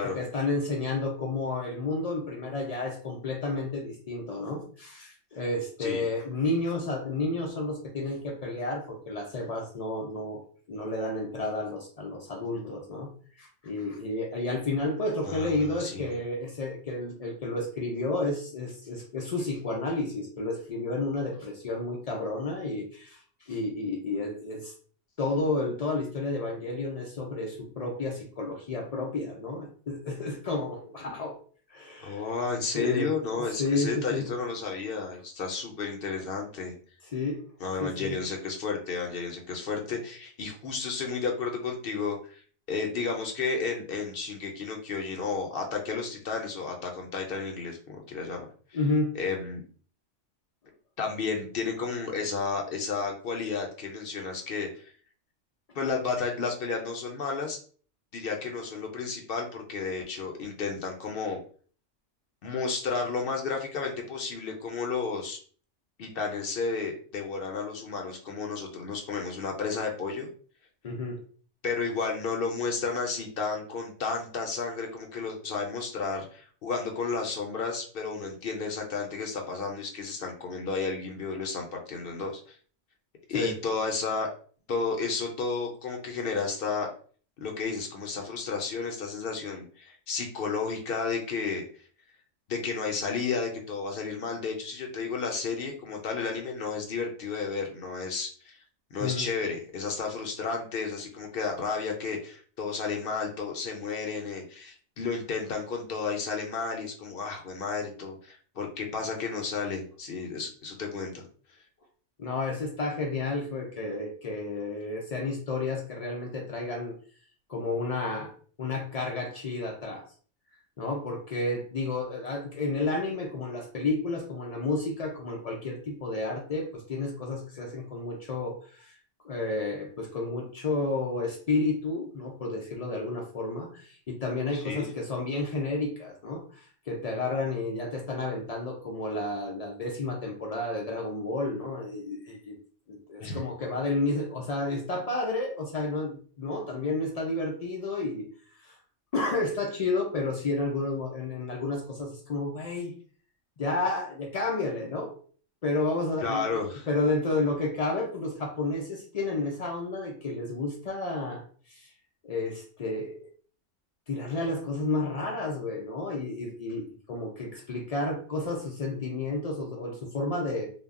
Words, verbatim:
Te están enseñando cómo el mundo en primera ya es completamente distinto, ¿no? Este, sí. niños, niños son los que tienen que pelear porque las cebas no, no, no le dan entrada a los, a los adultos, ¿no? Y, y, y al final, pues, lo que he leído es sí. que, ese, que el, el que lo escribió es, es, es, es su psicoanálisis, que lo escribió en una depresión muy cabrona y, y, y, y es, es todo, el, toda la historia de Evangelion es sobre su propia psicología propia, ¿no? Es, es como, wow. Oh, ¿en serio? No, es, sí, ese detallito sí. no lo sabía, está súper interesante. Sí. No, Evangelion sí. sé que es fuerte, Evangelion sé que es fuerte, y justo estoy muy de acuerdo contigo. Eh, digamos que en, en Shingeki no Kyojin, o Ataque a los Titanes, o Attack on Titan en inglés, como lo quieras llamar, uh-huh. em, también tienen como esa, esa cualidad que mencionas que pues las batallas, las peleas no son malas, diría que no son lo principal, porque de hecho intentan como mostrar lo más gráficamente posible cómo los titanes se devoran a los humanos como nosotros nos comemos una presa de pollo, uh-huh. pero igual no lo muestran así tan con tanta sangre, como que lo saben mostrar jugando con las sombras, pero uno entiende exactamente qué está pasando y es que se están comiendo ahí al Gimbio y lo están partiendo en dos. Y sí. toda esa, todo eso, todo como que genera esta, lo que dices, como esta frustración, esta sensación psicológica de que de que no hay salida, de que todo va a salir mal. De hecho, si yo te digo la serie como tal, el anime no es divertido de ver, no es, no es uh-huh. chévere, es hasta frustrante, es así como que da rabia que todo sale mal, todos se mueren, eh, lo intentan con todo y sale mal y es como, ah, güey madre, todo, ¿por qué pasa que no sale? Sí, eso, eso te cuento. No, eso está genial, que, que sean historias que realmente traigan como una, una carga chida atrás, ¿no? Porque, digo, en el anime, como en las películas, como en la música, como en cualquier tipo de arte, pues tienes cosas que se hacen con mucho, eh, pues con mucho espíritu, ¿no? Por decirlo de alguna forma, y también hay sí. cosas que son bien genéricas, ¿no? Que te agarran y ya te están aventando como la, la décima temporada de Dragon Ball, ¿no? Y, y, y es como que va del mismo, o sea, está padre, o sea, no, no también está divertido y está chido, pero sí en, algunos, en, en algunas cosas es como, güey, ya, ya cámbiale, ¿no? Pero vamos a ver, claro. pero dentro de lo que cabe, pues los japoneses tienen esa onda de que les gusta, este... tirarle a las cosas más raras, güey, ¿no? Y, y, y como que explicar cosas, sus sentimientos o, o su forma de,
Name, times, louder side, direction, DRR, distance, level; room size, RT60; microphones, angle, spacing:
voice 1, 0.0-10.4 10.7-24.7 25.2-31.4 31.7-32.2 32.7-33.1 33.6-34.3 37.1-37.4 37.8-38.2 48.7-49.1 70.8-71.2 83.3-83.5 99.0-99.3 112.2-116.9 117.5-118.3 118.6-120.0 120.8-129.0 129.2-142.6 142.9-148.3 148.6-148.7 149.1-152.9 153.6-155.2 155.6-161.4 161.7-161.9 162.2-163.3 164.1-170.7, left 2 dB, 80° left, 0 dB, 0.3 m, -31 dB
voice 2, 15.2-16.2 32.0-36.7 37.6-42.4 42.7-48.4 48.7-48.8 49.1-49.6 51.0-54.9 55.7-57.6 58.1-61.4 62.4-65.4 66.0-70.3 71.6-82.6 83.3-84.3 84.7-86.9 87.4-91.6 92.5-98.6 98.9-111.3 134.5-134.9 143.2-143.4 156.2-156.9, left 4 dB, 60° left, 2 dB, 0.7 m, -32 dB
2.2 x 2.0 x 3.5 m, 0.44 s
omnidirectional pair, 1.3 m